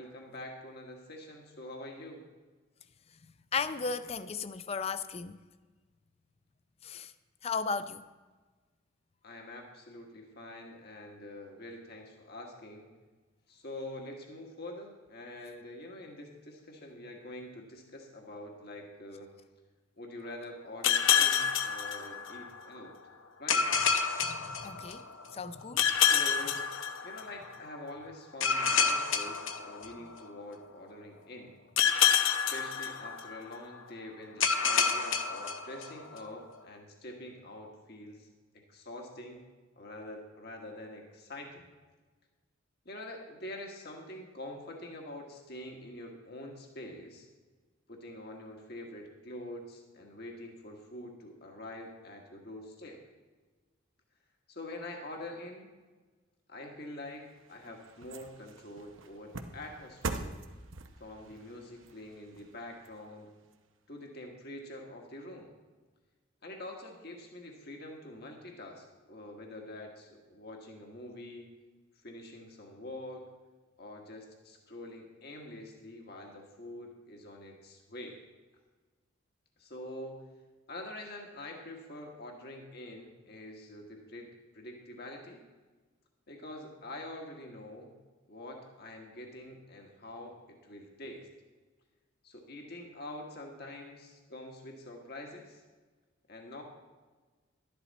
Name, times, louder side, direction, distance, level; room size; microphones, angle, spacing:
voice 1, 0.0-2.2 9.2-12.9 13.5-19.3 20.0-22.9 23.4-23.7 25.9-26.6 27.0-31.6 32.3-38.3 38.7-39.4 39.8-41.7 42.8-47.3 47.9-53.0 54.5-55.7 56.5-60.2 61.0-63.3 63.9-65.5 66.4-71.5 72.0-73.2 73.8-78.2 79.6-80.2 80.7-84.3 84.5-85.4 86.3-87.9 88.3-90.4 90.6-91.3 92.2-95.6 96.3-96.6, left 1 dB, 55° left, 1.5 m, -45 dB
voice 2, 3.5-5.4 6.8-7.1 7.4-8.0 24.3-25.0 25.3-25.9, left 5 dB, 30° left, 0.4 m, -35 dB
sound 1, 20.8-22.6 23.5-25.2 25.8-27.5 28.4-30.4 31.8-33.5 34.4-36.2, left 7 dB, 80° left, 0.9 m, -28 dB
sound 2, 57.1-63.5 64.0-64.1, right 3 dB, 80° right, 0.9 m, -44 dB
12.0 x 11.0 x 4.1 m
head